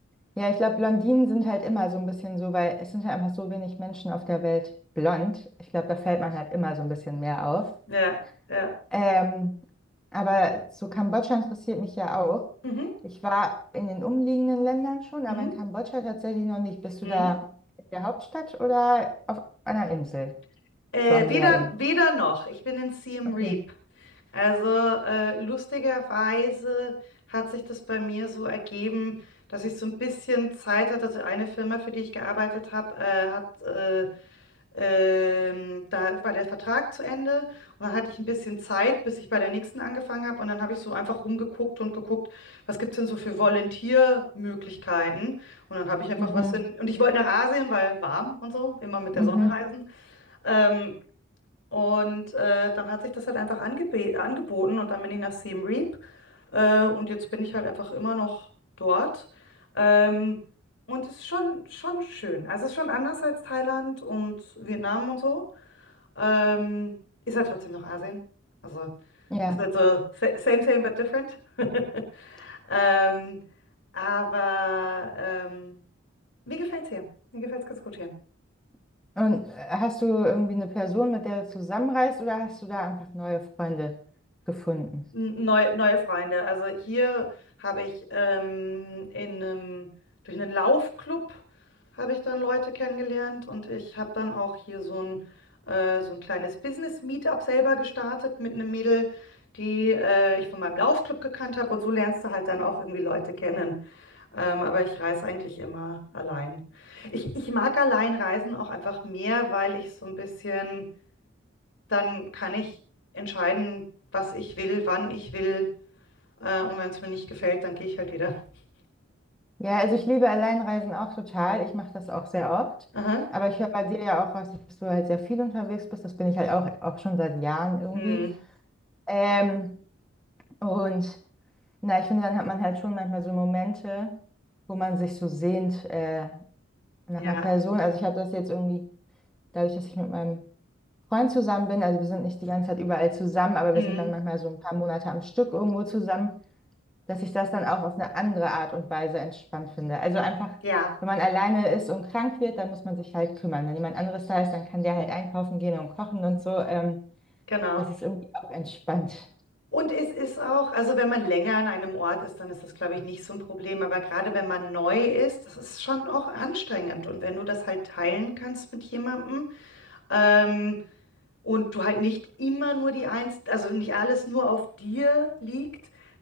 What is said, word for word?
Ja, ich glaube, Blondinen sind halt immer so ein bisschen so, weil es sind ja einfach so wenig Menschen auf der Welt blond. Ich glaube, da fällt man halt immer so ein bisschen mehr auf. Ja, ja. Ähm, aber so Kambodscha interessiert mich ja auch. Mhm. Ich war in den umliegenden Ländern schon, aber in Mhm. Kambodscha tatsächlich noch nicht. Bist du Mhm. da in der Hauptstadt oder auf einer Insel? Äh, Schon eher weder, in. weder noch. Ich bin in Siem Okay. Reap. Also äh, lustigerweise hat sich das bei mir so ergeben, dass ich so ein bisschen Zeit hatte. Also eine Firma, für die ich gearbeitet habe, äh, hat äh, ähm, da war der Vertrag zu Ende und dann hatte ich ein bisschen Zeit, bis ich bei der nächsten angefangen habe und dann habe ich so einfach rumgeguckt und geguckt, was gibt es denn so für Volontiermöglichkeiten und dann habe ich einfach was Mhm. in, und ich wollte nach Asien, weil warm und so, immer mit der Sonne Mhm. reisen. Ähm, und äh, dann hat sich das halt einfach angebe angeboten und dann bin ich nach Siem Reap äh, und jetzt bin ich halt einfach immer noch dort. Ähm, und es ist schon, schon schön. Also es ist schon anders als Thailand und Vietnam und so. Ähm, ist halt trotzdem noch Asien. Also ist Ja. halt so same, same, but different. ähm, aber ähm, mir gefällt es hier. Mir gefällt es ganz gut hier. Und äh, hast du irgendwie eine Person, mit der du zusammenreist oder hast du da einfach neue Freunde gefunden? Neue, neue Freunde. Also hier habe ich ähm, in einem, durch einen Laufclub habe ich dann Leute kennengelernt und ich habe dann auch hier so ein, äh, so ein kleines Business-Meetup selber gestartet mit einem Mädel, die äh, ich von meinem Laufclub gekannt habe und so lernst du halt dann auch irgendwie Leute kennen. Ähm, aber ich reise eigentlich immer allein. Ich, ich mag allein reisen auch einfach mehr, weil ich so ein bisschen, dann kann ich entscheiden, was ich will, wann ich will. Äh, und wenn es mir nicht gefällt, dann gehe ich halt wieder. Ja, also ich liebe Alleinreisen auch total. Ich mache das auch sehr oft. Aha. Aber ich höre bei dir ja auch raus, dass du halt sehr viel unterwegs bist. Das bin ich halt auch, auch schon seit Jahren irgendwie. Hm. Ähm, und na, ich finde, dann hat man halt schon manchmal so Momente, wo man sich so sehnt äh, nach einer Ja. Person. Also ich habe das jetzt irgendwie, dadurch, dass ich mit meinem Freund zusammen bin, also wir sind nicht die ganze Zeit überall zusammen, aber wir sind dann Hm. manchmal so ein paar Monate am Stück irgendwo zusammen, dass ich das dann auch auf eine andere Art und Weise entspannt finde. Also einfach, Ja. wenn man alleine ist und krank wird, dann muss man sich halt kümmern. Wenn jemand anderes da ist, dann kann der halt einkaufen gehen und kochen und so. Ähm, das Genau. ist irgendwie auch entspannt. Und es ist auch, also wenn man länger an einem Ort ist, dann ist das, glaube ich, nicht so ein Problem. Aber gerade wenn man neu ist, das ist schon auch anstrengend. Und wenn du das halt teilen kannst mit jemandem ähm, und du halt nicht immer nur die Eins, also nicht alles nur auf dir liegt,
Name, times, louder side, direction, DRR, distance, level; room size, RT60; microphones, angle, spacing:
voice 1, 0.4-5.4 5.7-7.7 8.9-9.5 10.1-12.5 13.0-17.5 17.9-19.4 19.7-20.4 21.1-21.7 23.3-23.6 46.2-46.6 49.1-49.5 69.3-69.6 79.2-84.0 84.5-85.1 119.6-122.8 123.3-128.3 129.1-129.8 130.6-131.2 131.8-134.2 134.7-136.4 137.1-138.9 139.5-140.4 141.1-146.4 147.1-150.6 151.0-157.0 157.8-159.3, equal, 5° left, 2 dB, 1.8 m, -27 dB
voice 2, 7.9-8.2 8.5-8.8 12.6-12.9 15.3-15.5 17.0-17.3 20.9-23.6 24.3-26.9 27.3-29.2 29.5-34.1 34.7-49.8 50.4-50.9 51.7-56.1 56.5-58.5 58.8-59.2 59.7-60.4 60.9-65.4 66.2-66.9 67.3-68.2 68.6-68.9 69.6-73.4 73.9-75.8 76.5-77.0 77.3-78.1 85.1-87.3 87.6-89.9 90.3-91.4 92.0-95.3 95.7-99.2 99.5-110.9 111.9-112.7 113.1-115.7 116.4-118.4 122.9-123.3 127.9-128.4 137.2-137.5 143.7-144.1 150.6-151.0 157.5-157.9 159.7-170.8 171.4-175.7, left 2 dB, 65° left, 3 dB, 4.6 m, -27 dB
30.0 x 11.5 x 3.0 m, 0.43 s
head